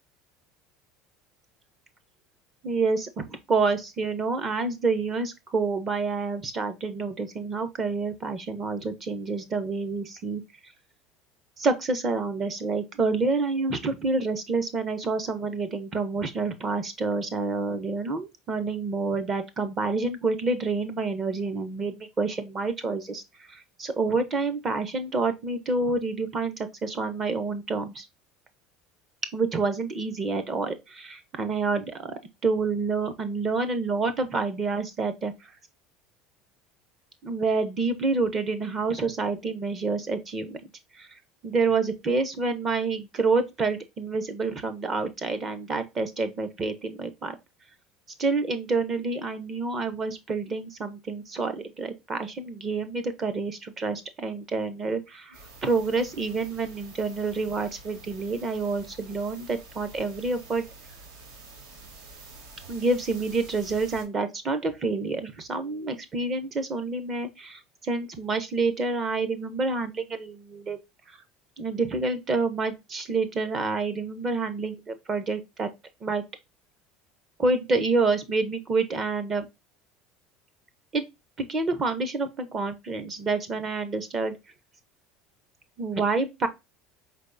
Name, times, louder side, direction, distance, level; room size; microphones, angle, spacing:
voice 1, 2.6-10.4 11.6-23.2 23.5-28.1 29.3-35.3 37.2-40.6 40.9-41.1 41.4-47.4 48.2-60.6 62.7-70.8 71.1-71.2 71.6-75.7 76.0-76.2 77.4-79.4 80.9-81.0 81.4-84.4 85.8-86.5, right 3 dB, 20° right, 0.6 m, -28 dB
sound 1, 55.3-64.0, right 2 dB, 85° right, 1.4 m, -48 dB
4.7 x 3.4 x 2.5 m
cardioid pair, 175°, 0 cm